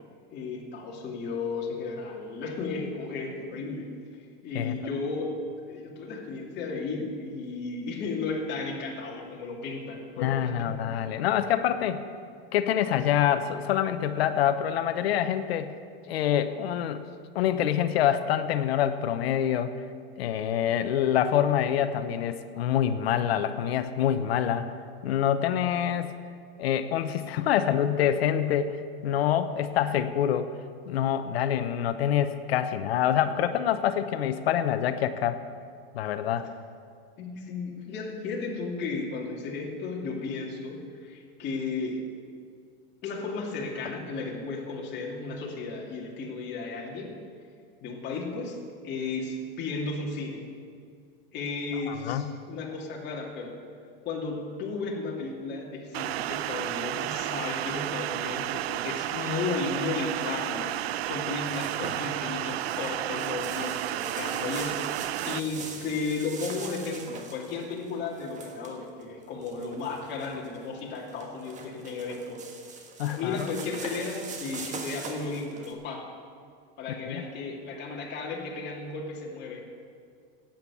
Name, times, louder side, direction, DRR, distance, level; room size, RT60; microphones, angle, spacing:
voice 1, 0.3-3.9 4.4-5.4 5.7-10.7 37.2-42.1 43.0-47.2 47.8-48.6 48.8-50.5 51.3-53.6 54.0-72.4 73.2-76.1 76.8-79.6, left 4 dB, 35° left, -1 dB, 2.6 m, -34 dB
voice 2, 10.2-12.0 12.5-15.7 16.1-17.0 17.3-19.7 20.2-24.7 25.0-26.1 26.6-28.8 29.0-30.5 30.9-35.4 35.9-36.5 43.8-43.9 51.9-52.2 73.0-73.5 77.0-77.2, left 10 dB, 85° left, 11 dB, 0.9 m, -26 dB
sound 1, 55.9-65.4, right 14 dB, 90° right, 0.5 m, -32 dB
sound 2, 60.1-75.7, right 4 dB, 25° right, 1.4 m, -43 dB
11.5 x 8.9 x 8.3 m, 2.2 s
supercardioid pair, 135°, 30 cm